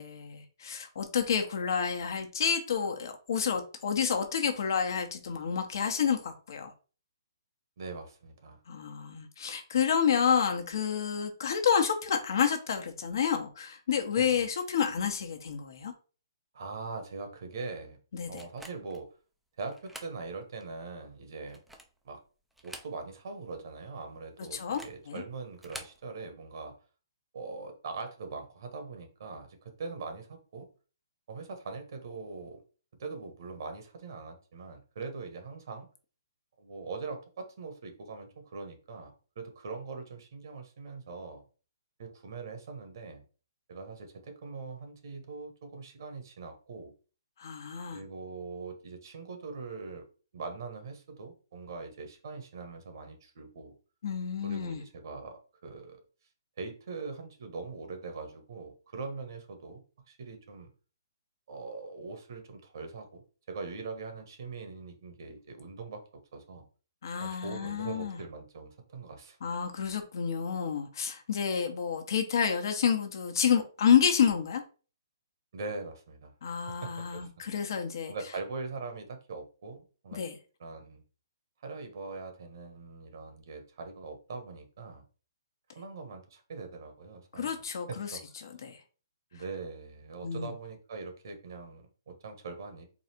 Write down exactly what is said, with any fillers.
예. 어떻게 골라야 할지 또 옷을 어 어디서 어떻게 골라야 할지도 막막해 하시는 것 같고요. 네 맞습니다. 아. 그러면 그 그 한동안 쇼핑을 안 하셨다 그랬잖아요. 근데 왜 네네. 쇼핑을 안 하시게 된 거예요? 아 제가 그게 어 네네. 사실 뭐 대학교 때나 이럴 때는 이제 막 옷도 많이 사고 그러잖아요. 아무래도 그렇죠. 되게 네. 젊은 그런 시절에 뭔가 어 나갈 때도 많고 하다 보니까 이제 그때는 많이 샀고 어 회사 다닐 때도 그때도 뭐 물론 많이 사진 않았지만 그래도 이제 항상 어 뭐 어제랑 똑같은 옷을 입고 가면 좀 그러니까 그래도 그런 거를 좀 신경을 쓰면서 그 구매를 했었는데 제가 사실 재택근무한 지도 쪼금 시간이 지났고 아. 그리고 이제 친구들을 만나는 횟수도 뭔가 이제 시간이 지나면서 많이 줄고 그리고 이제 음. 제가 그 데이트한 지도 너무 오래돼 가지고 그런 면에서도 확실히 좀 어 옷을 좀 덜 사고 제가 유일하게 하는 취미인 게 이제 운동밖에 없어서 그냥 좋은 아. 운동복들만 좀 샀던 것 같습니다. 아 그러셨군요. 인제 뭐 데이트할 여자친구도 지금 안 계신 건가요? 네 맞습니다. 아 그래서 그래서 인제 뭔가 잘 보일 사람이 딱히 없고 뭔가 네. 그런 차려입어야 되는 이런 게 자리가 없다 보니까 네. 편한 것만 또 찾게 되더라고요 사람이. 그렇죠. 그럴 수 그래서 있죠. 네. 네 어쩌다 음. 보니까 이렇게 그냥 옷장 절반이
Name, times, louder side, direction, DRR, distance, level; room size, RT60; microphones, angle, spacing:
voice 1, 0.0-6.7 8.7-15.9 18.1-18.4 24.5-24.8 25.1-25.2 47.4-48.0 54.0-54.8 67.0-68.2 69.4-74.6 76.4-78.1 80.1-80.4 87.3-88.8 90.2-90.5, left 7 dB, 60° left, 5 dB, 1.0 m, -29 dB
voice 2, 7.8-8.6 14.2-14.5 16.5-18.0 18.3-19.1 19.6-21.6 22.0-22.2 22.6-26.7 27.3-30.7 31.3-32.6 33.0-35.9 36.6-41.4 42.0-43.2 43.7-46.9 47.9-50.0 50.3-53.7 54.4-56.0 56.6-60.7 61.5-66.0 66.3-66.7 67.2-69.4 75.5-76.3 76.7-77.3 78.1-80.2 80.6-81.0 81.6-85.0 85.7-87.6 87.9-88.3 89.3-92.9, right 4 dB, 60° right, 5 dB, 1.4 m, -42 dB
sound 1, 18.4-19.0 19.7-20.2 20.6-20.7 21.4-22.0 22.5-23.3 23.6-23.7 24.6-25.0 25.5-26.0, right 1 dB, ahead, 0.5 m, -47 dB
4.0 x 2.4 x 4.4 m, 0.36 s
hypercardioid pair, 150°, 2 cm